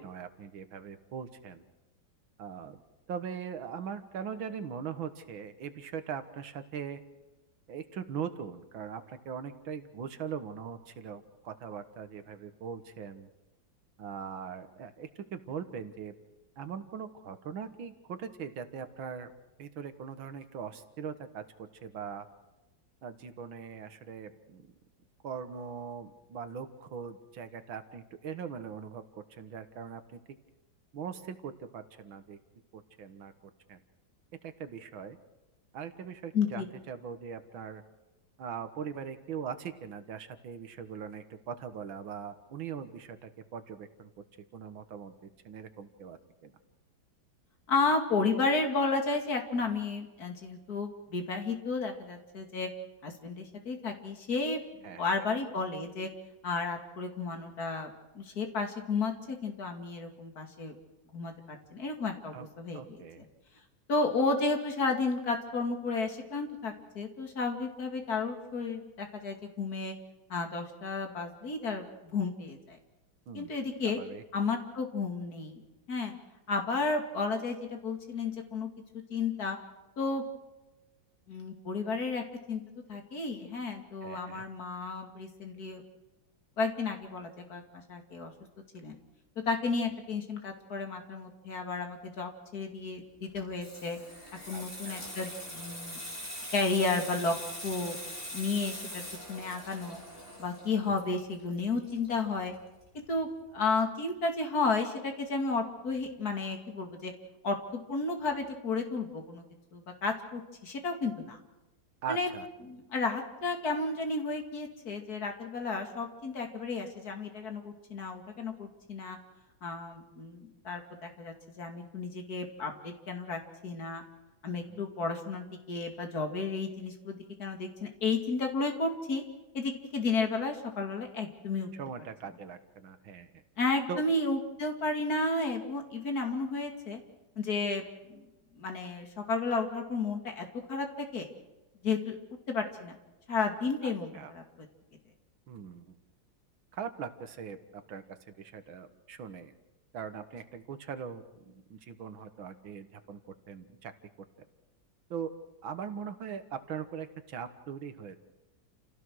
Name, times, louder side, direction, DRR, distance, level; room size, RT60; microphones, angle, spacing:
voice 1, 0.0-1.6 2.4-2.8 3.1-7.0 7.7-13.3 14.0-16.1 16.6-19.3 19.6-22.3 23.0-24.7 25.2-30.2 30.9-32.4 32.7-33.3 33.7-33.8 34.4-35.2 35.7-37.8 38.4-44.1 44.5-46.5 54.8-55.0 62.3-62.5 62.7-63.2 73.3-73.5 74.0-74.2 84.0-84.4 94.5-95.1 112.0-112.5 124.7-124.8 131.7-133.4 133.9-134.0 143.8-144.3 145.5-146.0 146.7-149.5 149.9-153.2 153.5-153.9 154.4-154.5 155.1-155.3 155.6-158.2, right 7 dB, 85° right, 10 dB, 2.1 m, -41 dB
voice 2, 36.3-36.6 47.7-52.7 53.0-54.6 55.0-56.1 56.4-60.8 61.1-63.2 63.9-69.9 70.3-71.9 72.1-72.8 73.3-74.0 74.3-75.6 75.9-76.1 76.5-78.7 79.1-79.6 80.0-80.2 81.3-82.6 82.9-85.8 86.6-88.3 88.7-89.0 89.5-94.0 94.5-96.0 96.5-97.3 97.6-98.0 98.3-99.0 99.3-100.0 100.4-102.5 102.9-107.1 107.4-109.4 109.7-111.4 112.1-112.3 112.6-119.2 119.6-124.0 124.4-129.2 129.5-131.7 133.6-137.0 137.4-138.2 138.6-141.3 141.8-142.1 142.5-143.0 143.3-144.4, left 3 dB, 50° left, 4 dB, 2.9 m, -32 dB
Water tap faucet / Sink (filling or washing), 93.2-102.5 102.8-103.1, equal, 25° left, 6.8 m, -42 dB
29.0 x 16.5 x 6.3 m, 1.1 s
omnidirectional pair, 2.1 m